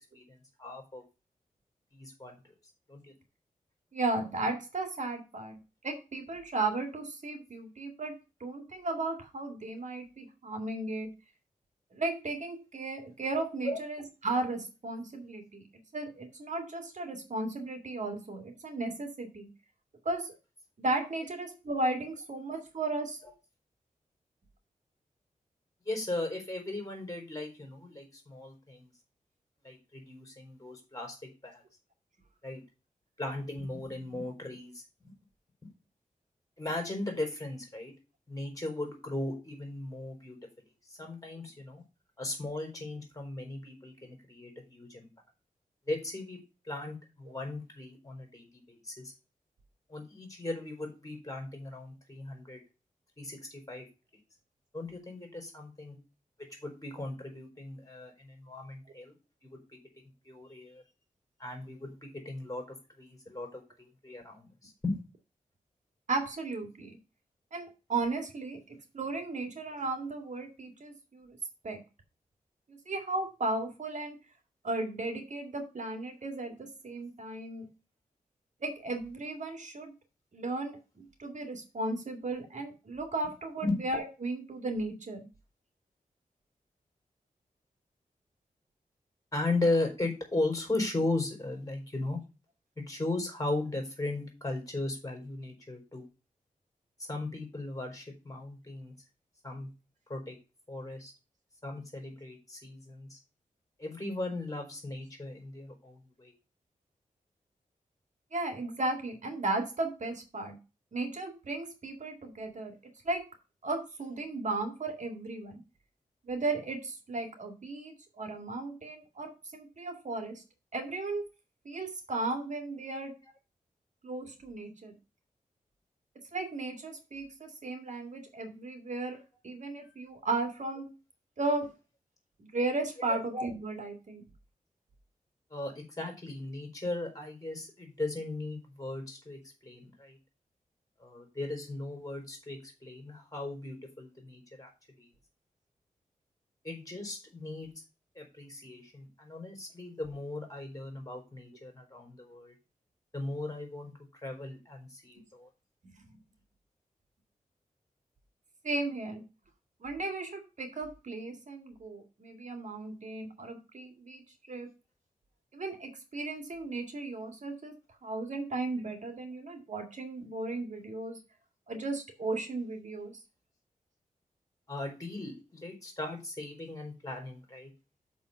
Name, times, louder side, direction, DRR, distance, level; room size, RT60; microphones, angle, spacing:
voice 1, 0.1-1.0 1.9-2.4 2.9-3.0 13.6-13.8 23.2-23.3 25.8-28.9 29.6-31.2 31.4-31.6 32.4-32.6 33.2-35.1 36.6-37.9 38.3-40.4 40.9-41.8 42.2-45.1 45.9-46.4 46.6-49.1 49.9-52.6 53.2-53.8 54.7-56.0 56.6-59.1 60.2-60.8 61.4-62.6 63.0-65.0 83.6-83.8 89.3-92.2 92.8-96.1 97.1-98.9 99.4-99.7 100.1-100.3 100.7-101.1 101.6-103.2 103.8-106.3 133.0-133.2 135.5-140.2 141.0-144.7 145.0-145.1 146.6-147.7 148.2-152.5 153.1-153.9 154.2-155.5 174.7-177.7, left 2 dB, 25° left, 2 dB, 4.3 m, -37 dB
voice 2, 3.9-5.6 5.8-8.1 8.4-11.1 11.9-15.6 15.9-19.5 20.1-20.3 20.8-23.2 66.1-67.0 67.5-68.6 68.9-71.4 71.6-71.8 72.9-74.2 74.6-77.7 78.6-79.9 80.3-85.3 108.3-110.6 110.9-112.7 113.0-113.2 113.6-115.6 116.2-120.4 120.7-121.3 121.7-123.1 124.0-124.9 126.3-129.2 129.4-130.9 131.4-131.7 132.4-134.2 158.6-159.2 159.8-164.2 164.5-164.7 165.5-167.7 168.0-171.2 171.7-173.2, right 2 dB, 60° right, 4 dB, 2.1 m, -35 dB
6.1 x 5.5 x 6.7 m, 0.29 s
wide cardioid pair, 85°, 14 cm